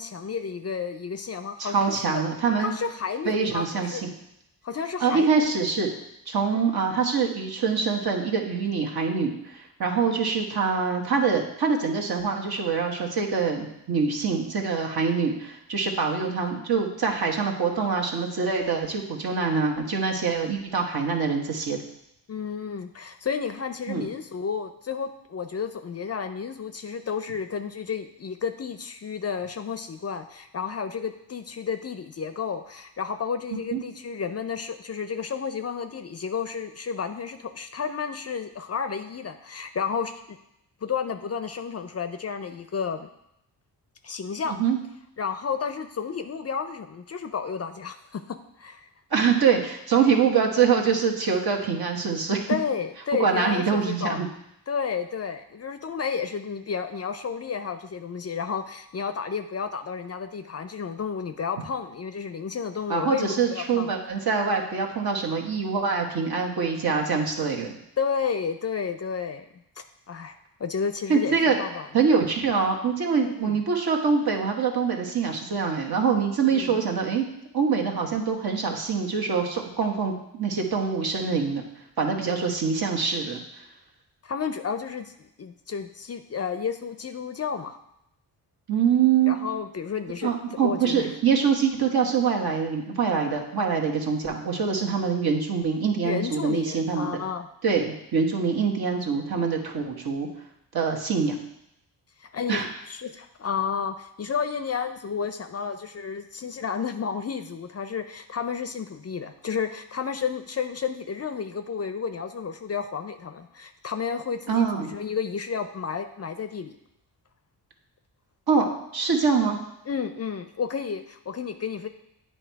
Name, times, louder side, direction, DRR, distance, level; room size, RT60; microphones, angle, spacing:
voice 1, 0.0-2.2 2.6-4.0 4.6-5.4 6.5-6.6 22.3-40.4 40.8-43.1 44.0-44.6 45.2-48.9 52.5-54.2 54.7-63.9 68.0-69.5 69.8-71.9 73.2-73.6 76.5-76.8 82.3-82.5 84.2-87.8 89.3-90.3 90.6-91.1 96.0-97.5 98.9-99.1 102.2-116.7 119.9-121.9, left 6 dB, 35° left, 9 dB, 0.5 m, -31 dB
voice 2, 1.6-2.7 3.2-4.0 5.0-5.9 6.3-21.8 23.9-24.1 33.7-33.8 44.4-44.8 49.1-52.5 53.2-54.3 62.9-67.8 71.1-71.6 71.9-77.2 77.5-81.7 82.0-83.4 88.7-89.4 90.2-97.2 97.6-100.3 100.7-101.4 102.5-102.7 114.5-114.9 118.5-119.6, right 5 dB, 55° right, 1 dB, 1.3 m, -24 dB
8.6 x 3.2 x 4.6 m, 0.81 s
supercardioid pair, 55°, 44 cm